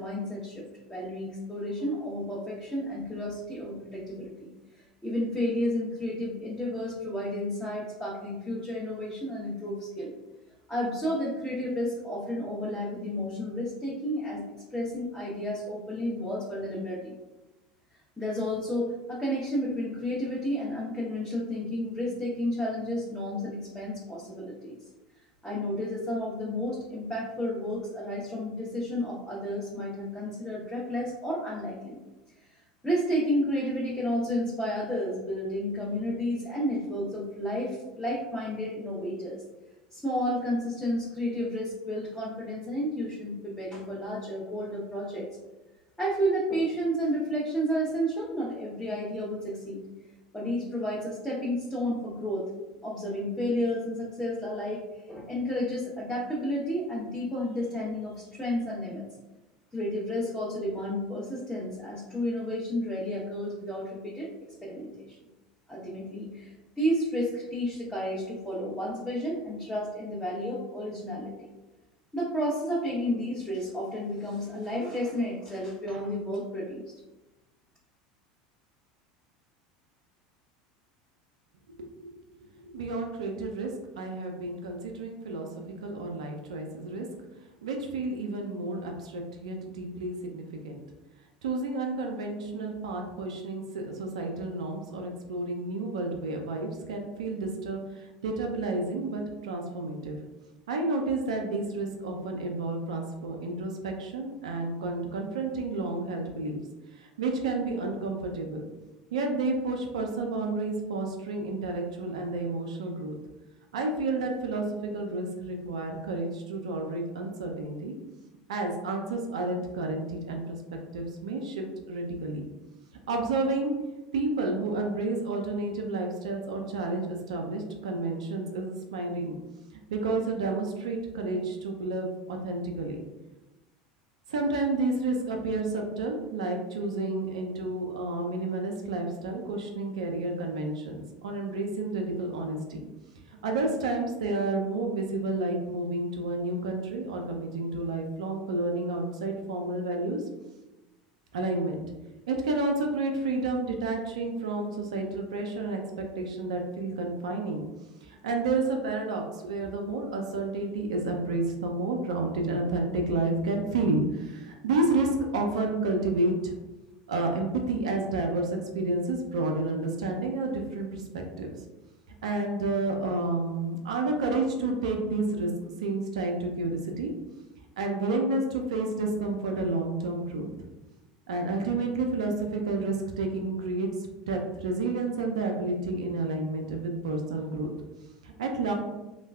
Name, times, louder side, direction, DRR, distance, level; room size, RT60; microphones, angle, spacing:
voice 1, 0.0-4.5 5.0-10.1 10.7-14.4 14.7-17.1 18.2-24.8 25.4-32.0 32.4-32.5 32.8-39.4 39.9-45.3 46.0-49.8 50.3-52.4 52.8-59.0 59.7-64.3 64.6-65.2 65.7-71.5 72.1-76.8, equal, 10° left, -6 dB, 0.7 m, -31 dB
voice 2, 82.7-83.7 84.0-85.5 85.8-87.1 87.6-90.8 91.4-100.2 100.7-106.6 107.0-108.6 109.1-113.2 113.7-117.9 118.5-120.6 120.9-122.4 123.1-123.7 124.1-129.4 129.9-133.0 134.3-142.8 143.4-150.2 151.3-151.8 152.3-157.6 158.1-166.5 167.1-171.5 172.2-175.5 175.8-177.1 177.8-180.5 181.3-183.9 184.3-187.7 188.2-188.7, right 2 dB, 85° right, 2 dB, 0.4 m, -30 dB
3.1 x 2.1 x 2.2 m, 1.1 s
hypercardioid pair, 85°, 3 cm